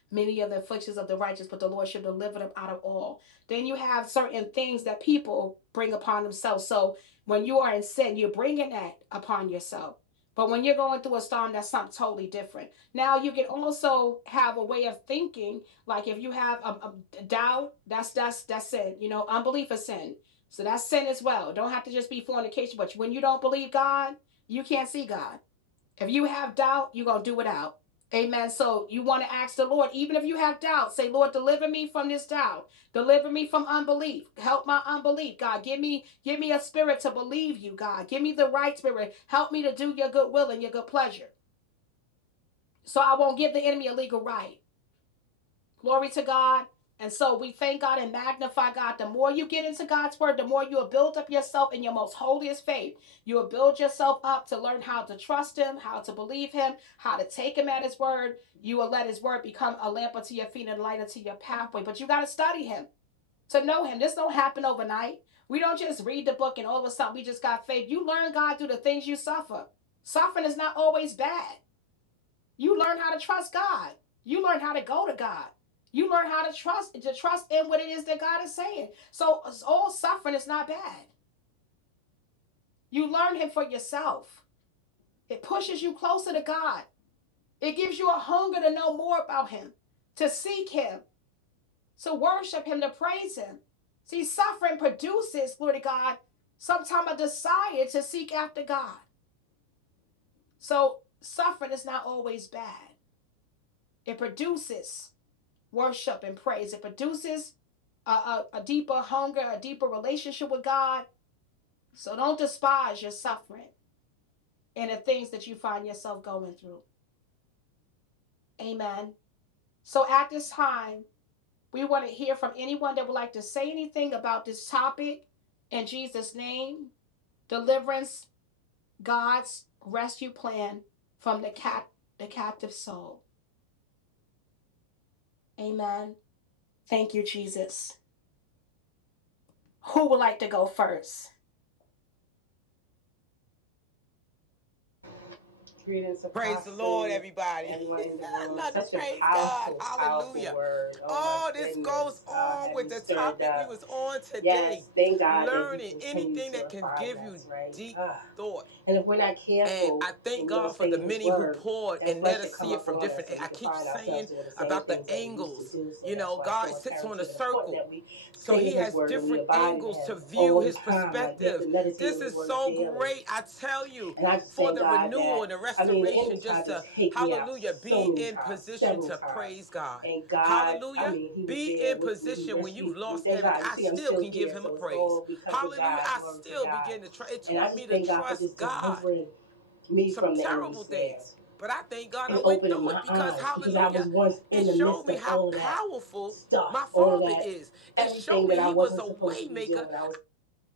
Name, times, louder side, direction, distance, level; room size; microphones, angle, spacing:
voice 1, 0.1-3.2 3.5-7.0 7.3-9.9 10.4-12.7 12.9-15.6 15.9-20.1 20.5-24.2 24.5-25.4 26.0-27.7 28.1-32.6 32.9-36.0 36.3-41.3 42.9-44.5 45.8-46.7 47.0-58.4 58.6-62.9 63.5-65.2 65.5-69.6 70.1-71.6 72.6-73.9 74.3-75.5 75.9-81.0 82.9-84.2 85.3-86.8 87.6-89.7 90.2-91.0 92.0-93.6 94.1-96.2 96.6-99.0 100.6-100.9 101.2-102.9 104.1-105.1 105.7-107.5 108.1-111.0 112.0-113.7 114.8-116.8 118.6-119.1 119.9-121.0 121.7-125.2 125.7-126.9 127.5-128.2 129.0-129.6 129.8-130.8 131.2-131.8 132.2-133.2 135.6-136.1 136.9-137.9 139.8-141.3, left 6 dB, 50° left, 0.4 m, -28 dB
voice 2, 145.0-145.3 145.8-147.2 147.6-148.6 148.9-152.0 152.3-154.0 154.4-154.7 155.0-155.6 155.9-158.3 158.9-160.0 160.4-161.6 162.0-162.3 162.6-167.1 167.5-173.1 174.2-175.4 175.8-177.4 177.9-178.5 178.8-179.5 180.0-186.4 186.6-186.9 187.5-189.2 189.9-191.2 192.3-194.9 195.3-195.7 196.3-197.4 198.0-200.2, right 1 dB, 85° right, 1.1 m, -28 dB
voice 3, 146.3-150.5 151.1-154.8 155.3-157.4 157.7-158.0 158.4-158.6 159.6-164.3 164.6-165.7 166.0-167.8 168.4-171.6 172.0-174.1 174.6-176.8 177.1-180.1 180.4-181.1 181.5-185.1 185.5-189.0 190.2-191.1 191.6-194.1 194.5-196.3 196.7-197.6 198.0-199.9, right 1 dB, 5° right, 0.5 m, -34 dB
4.5 x 2.3 x 2.4 m
figure-of-eight pair, 90°, 0 cm